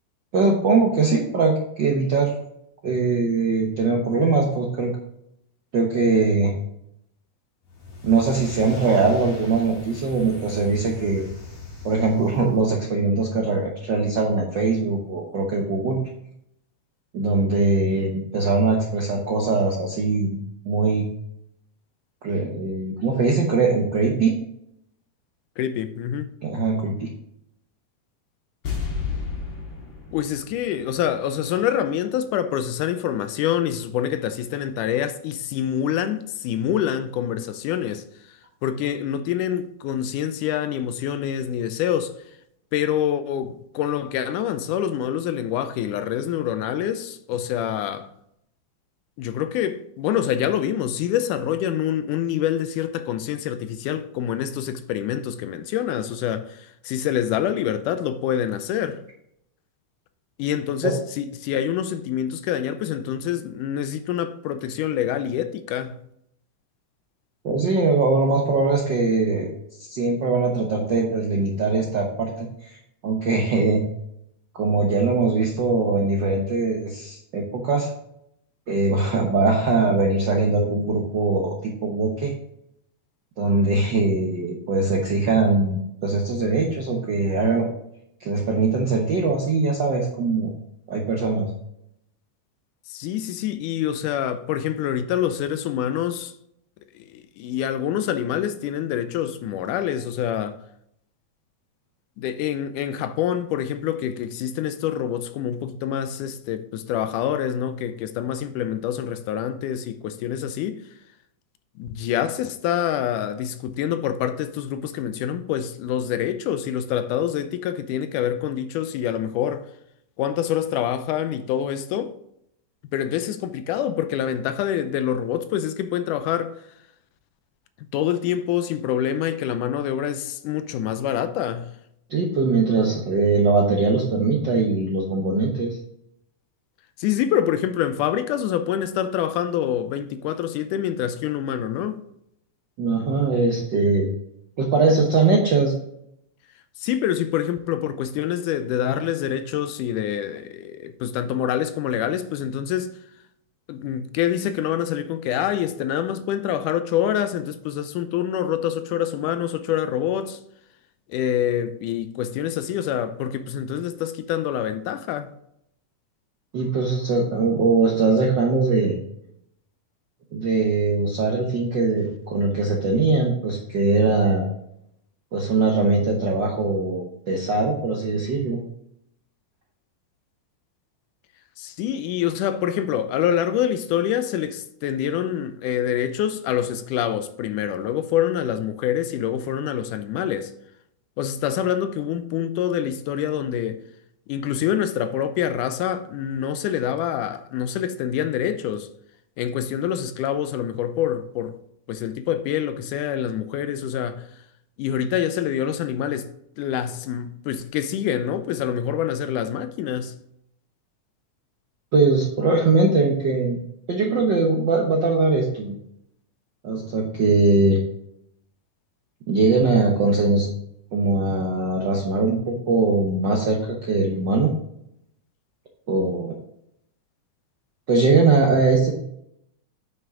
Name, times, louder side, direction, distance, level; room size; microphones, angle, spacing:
voice 1, 0.3-2.3 2.8-4.9 5.7-6.5 8.0-11.3 11.8-16.0 17.1-21.1 22.2-24.3 26.4-27.1 60.8-60.9 67.4-69.5 69.8-72.8 73.0-73.8 74.5-77.9 78.7-82.3 83.4-87.7 88.2-90.5 90.9-91.5 132.1-135.8 142.8-144.1 144.6-145.8 166.5-169.0 170.3-174.5 175.3-178.6 211.9-213.6 213.9-215.8 216.6-217.8 219.3-220.5 220.9-224.5 225.9-226.3 227.9-228.9, right 3 dB, 70° right, 1.0 m, -21 dB
sound 1, 7.6-13.0, left 3 dB, 65° left, 4.3 m, -40 dB
voice 2, 25.6-26.3 30.1-38.0 38.6-42.1 42.7-48.1 49.2-59.0 60.4-66.0 92.9-96.3 97.0-100.6 102.2-110.8 111.8-119.6 120.2-122.1 122.9-126.6 127.9-131.7 137.0-142.0 146.8-153.0 153.7-160.4 161.1-165.3 181.6-190.5 191.2-193.8 194.3-198.9 199.4-201.5 201.9-204.3 204.8-206.3 206.6-210.2, left 10 dB, 85° left, 2.1 m, -26 dB
sound 2, 28.6-31.9 32.1-32.2, left 5 dB, 50° left, 2.3 m, -32 dB
9.1 x 5.8 x 3.8 m
omnidirectional pair, 3.7 m